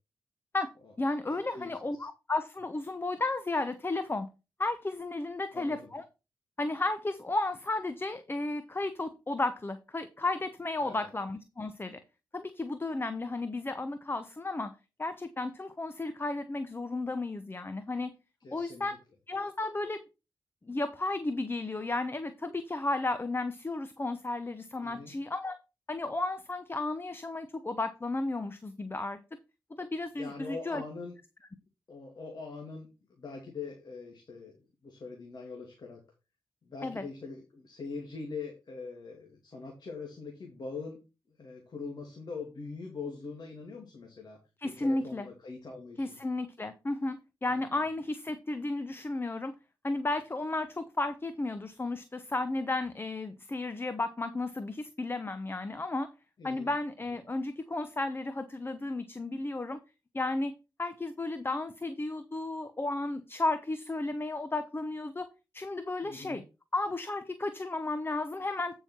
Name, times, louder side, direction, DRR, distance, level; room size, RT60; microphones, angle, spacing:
voice 1, 1.0-4.3 4.6-6.0 6.6-12.0 12.3-14.7 15.0-18.1 18.5-19.0 19.3-20.0 20.6-25.6 25.9-29.2 29.8-30.8 36.8-37.0 44.6-45.3 46.0-49.5 49.8-56.1 56.4-59.8 60.1-60.5 60.8-65.3 65.5-66.4 66.7-68.8, left 2 dB, 25° left, 11 dB, 0.9 m, -33 dB
voice 2, 5.5-5.9 10.8-11.1 18.4-19.0 24.8-25.1 30.2-31.1 31.9-32.9 33.2-34.6 34.8-36.0 36.6-41.0 41.4-44.4 44.6-46.2 47.5-47.7 56.4-56.7 66.0-66.4, left 4 dB, 55° left, 2 dB, 2.4 m, -42 dB
8.9 x 5.7 x 4.4 m, 0.29 s
cardioid pair, 60°, 9 cm